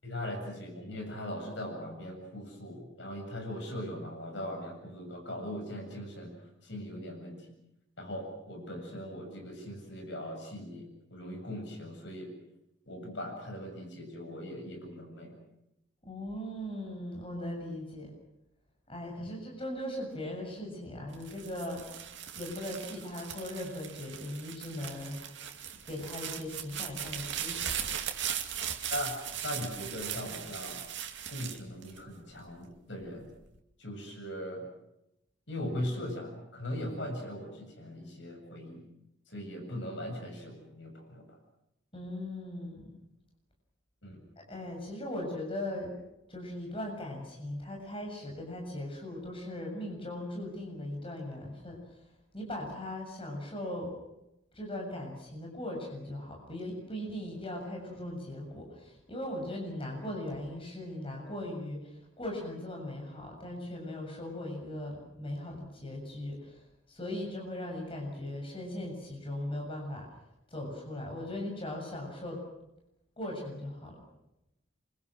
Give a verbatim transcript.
其他人咨询，因为他老是在我耳边哭诉，然后他是我舍友嘛，老在我耳边哭诉，搞搞得我现在精神心理有点问题。然后我本身我这个心思也比较细腻，我容易共情，所以我不把他的问题解决，我也夜不能寐。嗯，我能理解。哎，可是这终究是别人的事情啊，你这个也不能替他做任何决定，你只能给他一些情感上的支持。那那你觉得像我这样共情能力很强的人，就是因为我会设想，可能也唤起了我之前的一些回忆，所以也不能完全是我那个朋友吧。嗯，嗯哎，其实我觉得，就是一段感情，它开始跟它结束都是命中注定的一段缘分。你把它享受这段感情的过程就好，不一不一定一定要太注重结果。因为我觉得你难过的原因是你难过于过程这么美好，但却没有收获一个美好的结局，所以这会让你感觉深陷其中，没有办法走出来。我觉得你只要享受过程就好了。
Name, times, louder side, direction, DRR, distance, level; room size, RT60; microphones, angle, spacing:
voice 1, 0.0-7.5 8.0-12.3 12.9-15.3 19.2-19.3 28.9-30.8 31.3-33.3 33.8-34.7 35.5-38.8 39.3-41.3 44.0-44.2, left 1 dB, 65° left, 3 dB, 7.5 m, -40 dB
voice 2, 16.1-18.1 18.9-21.8 22.4-25.2 25.9-27.9 41.9-43.0 44.5-46.0 46.3-51.8 52.3-53.9 54.5-66.6 66.9-70.1 70.5-72.4 73.2-74.0, left 1 dB, 30° left, 0 dB, 7.2 m, -39 dB
sound 1, 21.1-32.5 33.0-33.6, right 9 dB, 65° right, 2.5 m, -39 dB
28.0 x 25.5 x 6.3 m, 0.87 s
head